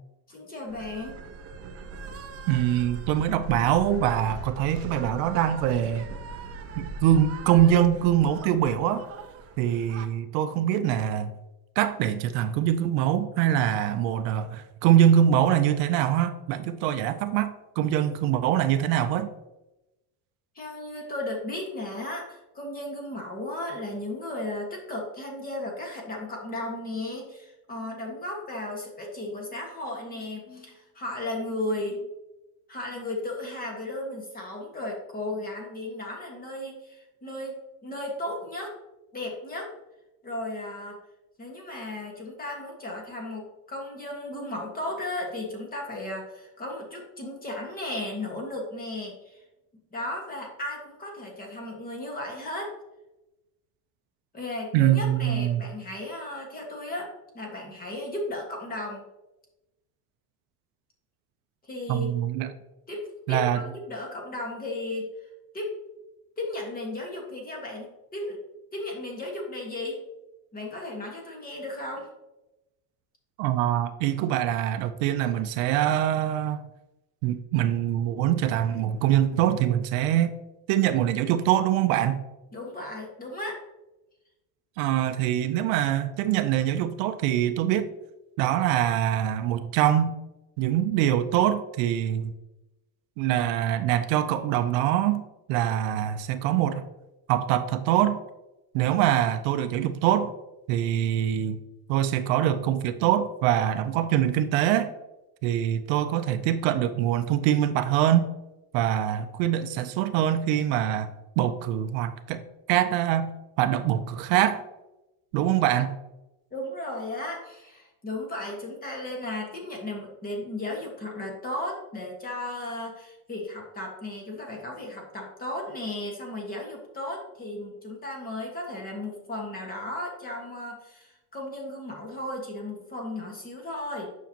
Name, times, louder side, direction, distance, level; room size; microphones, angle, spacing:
voice 1, 0.3-1.2 20.5-32.1 32.7-38.7 39.1-39.7 40.2-41.0 41.4-49.4 49.9-52.7 54.3-59.0 61.6-62.1 62.9-65.1 65.5-65.7 66.4-68.4 68.7-70.0 70.5-72.1 82.5-83.6 116.5-134.1, left 1 dB, 20° left, 1.6 m, -35 dB
sound 1, 0.7-10.1, right 4 dB, 30° right, 0.7 m, -40 dB
voice 2, 2.5-6.1 6.8-9.0 9.6-11.3 11.8-19.3 54.7-55.6 61.9-62.5 63.3-63.6 73.4-76.6 77.2-80.3 80.7-82.2 84.8-87.9 88.4-90.1 90.6-92.3 93.2-95.2 95.5-96.9 97.3-98.2 98.7-100.3 100.7-101.6 101.9-104.9 105.4-108.3 108.7-112.4 112.7-113.3 113.6-114.6 115.3-116.0, right 11 dB, 70° right, 0.7 m, -24 dB
9.2 x 6.3 x 2.9 m
cardioid pair, 160°, 45 cm